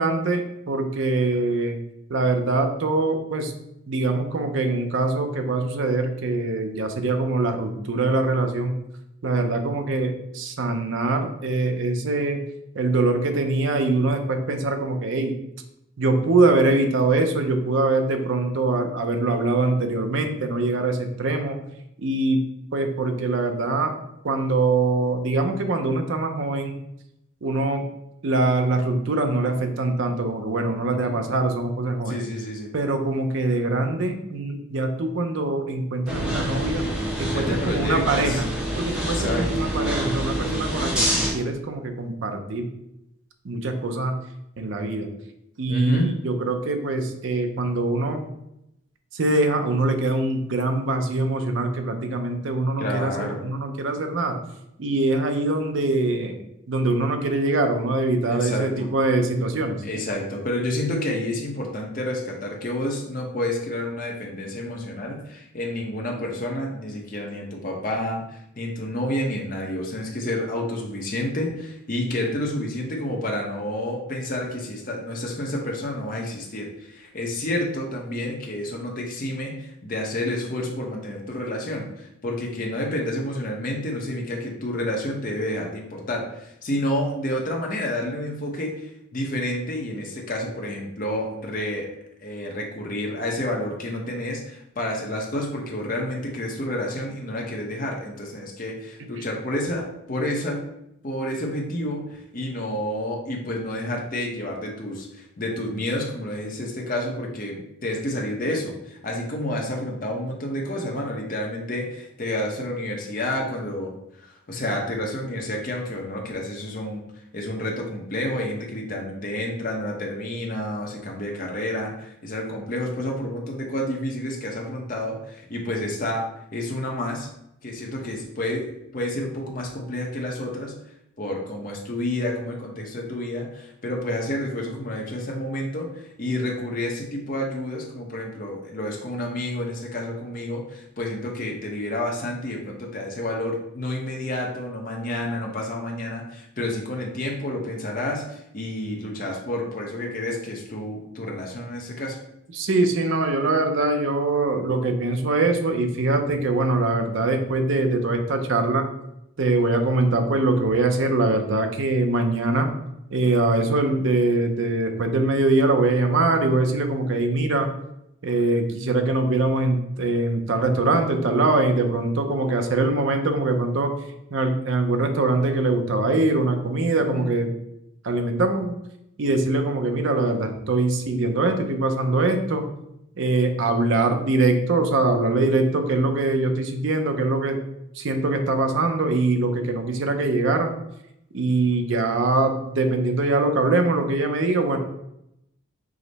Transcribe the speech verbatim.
Bastante porque la verdad todo, pues digamos como que en un caso que pueda suceder, que ya sería como la ruptura de la relación, la verdad como que sanar eh, ese, el dolor que tenía y uno después pensar como que, hey, yo pude haber evitado eso, yo pude haber de pronto a- haberlo hablado anteriormente, no llegar a ese extremo y pues porque la verdad cuando, digamos que cuando uno está más joven, uno la- las rupturas no le afectan tanto, como que bueno, no las deja pasar, son cosas Sí, jóvenes. sí, sí, sí. Pero como que de grande, mm, ya tú cuando encuentras una novia, Ya encuentras te como una pareja, proyectas. porque tú encuentras como Exacto. una pareja, o sea, una persona con la que quieres como que compartir muchas cosas en la vida. Y Ujú. yo creo que pues eh, cuando uno se deja, a uno le queda un gran vacío emocional que prácticamente uno no quiere hacer, Claro. uno no quiere hacer nada. Y es ahí donde, donde uno no quiere llegar, uno debe evitar ese Exacto. tipo de situaciones. Exacto, pero yo siento que ahí es importante rescatar que vos no puedes crear una dependencia emocional en ninguna persona, ni siquiera ni en tu papá, ni en tu novia, ni en nadie. Vos tenés que ser autosuficiente y quererte lo suficiente como para no pensar que si está- no estás con esa persona no va a existir. Es cierto también que eso no te exime de hacer el esfuerzo por mantener tu relación, porque que no dependas emocionalmente no significa que tu relación te debe dejar de importar, sino de otra manera, darle un enfoque diferente y en este caso, por ejemplo, re- eh, recurrir a ese valor que no tenés para hacer las cosas porque vos realmente querés tu relación y no la querés dejar. Entonces tenés que luchar por esa, por esa, por ese objetivo y no, y pues no dejarte llevar de tus, de tus miedos, como lo es este caso, porque tienes que salir de eso. Así como has afrontado un montón de cosas, mano. Literalmente te graduaste de la universidad cuando, o sea, te graduaste de la universidad que aunque no lo quieras, eso es un es un reto complejo, hay gente que literalmente entra, no la termina, o se cambia de carrera, es algo complejo, has pasado por un montón de cosas difíciles que has afrontado y pues esta es una más que siento que es- puede, puede ser un poco más compleja que las otras por cómo es tu vida, cómo el contexto de tu vida, pero puedes hacer el esfuerzo como lo has hecho hasta el momento y recurrir a este tipo de ayudas, como por ejemplo lo es con un amigo, en este caso conmigo, pues siento que te libera bastante y de pronto te da ese valor no inmediato, no mañana, no pasado mañana, pero sí con el tiempo lo pensarás y lucharás por, por eso que querés, que es tu, tu relación en este caso. Sí, sí, no, yo la verdad, yo lo que pienso es eso y fíjate que bueno, la verdad después de, de toda esta charla te voy a comentar pues lo que voy a hacer, la verdad que mañana eh, a eso del- de, de- después del mediodía lo voy a llamar y voy a decirle como que, hey, mira, eh, quisiera que nos viéramos en, en tal restaurante, en tal lado y de pronto como que hacer el momento como que de pronto en, al- en algún restaurante que le gustaba ir, una comida, como Ujú. que alimentarnos y decirle como que, mira, la verdad estoy sintiendo esto, estoy pasando esto, eh, hablar directo, o sea, hablarle directo qué es lo que yo estoy sintiendo, qué es lo que siento que está pasando y lo que, que no quisiera que llegara. Y ya dependiendo ya de lo que hablemos, lo que ella me diga, bueno.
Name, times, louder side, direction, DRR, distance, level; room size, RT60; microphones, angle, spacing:
voice 1, 0.0-1.8 2.1-3.5 3.9-8.7 9.2-12.4 12.8-15.3 16.0-21.6 22.0-22.5 22.7-23.9 24.2-26.8 27.4-27.8 28.2-32.2 32.7-36.8 37.2-38.5 38.8-41.1 41.3-42.7 43.4-44.2 44.6-45.1 45.6-48.2 49.1-54.4 54.8-56.4 56.7-59.8 152.5-158.9 159.4-162.7 163.1-167.7 168.2-173.9 174.3-177.5 178.0-178.7 179.2-182.6 183.2-187.6 188.0-190.7 191.3-194.8, right 2 dB, 65° right, 6 dB, 0.5 m, -23 dB
voice 2, 30.8-31.2 32.0-32.7 37.3-38.4 39.0-39.6 45.7-46.1 52.8-53.5 58.3-58.9 59.8-91.9 92.2-100.6 101.0-113.9 114.5-117.0 117.3-126.3 126.5-127.3 127.6-130.8 131.2-152.2 177.1-177.3, left 1 dB, 40° left, 0 dB, 0.7 m, -29 dB
sound 1, 36.1-41.3, equal, 5° right, 0.7 m, -26 dB
4.9 x 2.0 x 3.9 m, 0.81 s
head